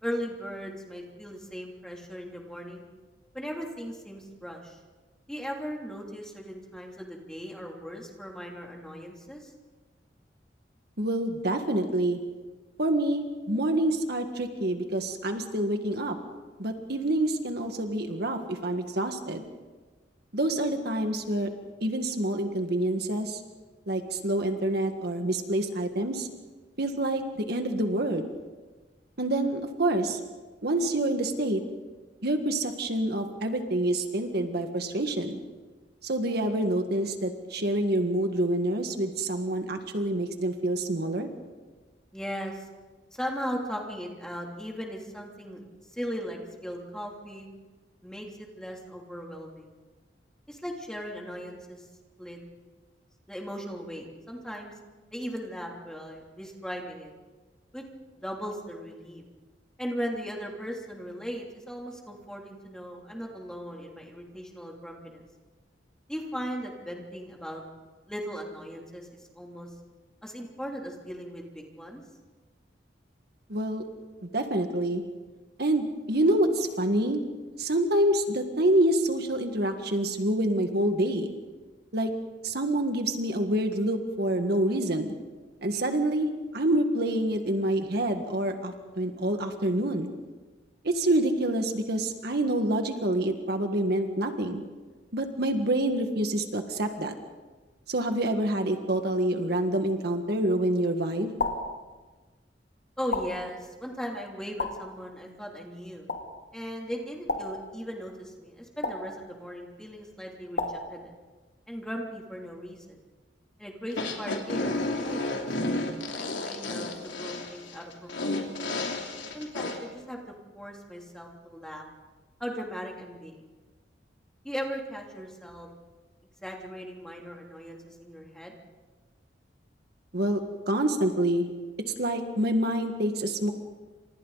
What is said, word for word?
Early birds might feel the same pressure in the morning when everything seems rushed. Do you ever notice certain times of the day are worse for minor annoyances? Well, definitely. For me, mornings are tricky because I'm still waking up, but evenings can also be rough if I'm exhausted. Those are the times where even small inconveniences, like slow internet or misplaced items, feels like the end of the world. And then, of course, once you're in the state, your perception of everything is tinted by frustration. So, do you ever notice that sharing your mood ruiners with someone actually makes them feel smaller? Yes, somehow talking it out, even if something silly like spilled coffee, makes it less overwhelming. It's like sharing annoyances split the emotional weight. Sometimes they even laugh while describing it, which doubles the relief. And when the other person relates, it's almost comforting to know I'm not alone in my irritational grumpiness. Do you find that venting about little annoyances is almost as important as dealing with big ones? Well, definitely. And you know what's funny? Sometimes the tiniest social interactions ruin my whole day. Like someone gives me a weird look for no reason, and suddenly I'm replaying it in my head or af- I mean, all afternoon. It's ridiculous because I know logically it probably meant nothing, but my brain refuses to accept that. So, have you ever had a totally random encounter ruin your vibe? Oh, yes. One time I waved at someone I thought I knew, and they didn't go- even notice me. I spent the rest of the morning feeling slightly rejected and grumpy for no reason. And the crazy part is, I usually trained to blow things out of proportion. Sometimes I just have to force myself to laugh how dramatic I'm being. Do you ever catch yourself exaggerating minor annoyances in your head? Well, constantly. It's like my mind takes a smoke.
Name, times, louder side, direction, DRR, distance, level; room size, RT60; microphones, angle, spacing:
voice 1, 0.0-2.9 3.3-4.8 5.3-9.5 42.1-42.7 43.1-45.6 45.9-47.5 48.0-49.7 50.5-51.9 52.2-52.4 53.3-54.7 55.1-57.1 57.7-57.8 58.2-59.2 59.8-65.2 66.1-67.6 68.1-69.1 69.3-69.7 70.2-72.0 103.0-106.1 106.5-111.1 111.7-113.0 113.6-118.6 119.3-120.2 120.5-121.9 122.4-123.5 124.4-125.7 126.4-128.5, equal, 5° left, -1 dB, 3.1 m, -38 dB
voice 2, 11.0-12.2 12.8-16.2 16.6-19.4 20.3-21.5 21.8-23.4 23.9-26.3 26.8-28.3 29.2-30.2 30.6-31.6 32.2-35.4 36.0-41.3 73.5-73.8 74.2-75.0 75.6-77.2 77.6-81.3 81.9-82.1 82.4-85.1 85.6-90.1 90.8-94.6 95.1-97.1 97.9-101.3 130.1-130.4 130.7-131.5 132.0-133.5, right 1 dB, 60° right, 5 dB, 1.8 m, -27 dB
sound 1, 101.4-101.8 103.1-103.5 104.6-104.9 106.1-106.4 107.3-107.7 108.8-109.2 110.6-111.0, left 3 dB, 65° left, 2.5 m, -32 dB
sound 2, 113.9-119.8, left 2 dB, 90° left, 3.3 m, -31 dB
29.5 x 27.0 x 4.1 m, 1.3 s
head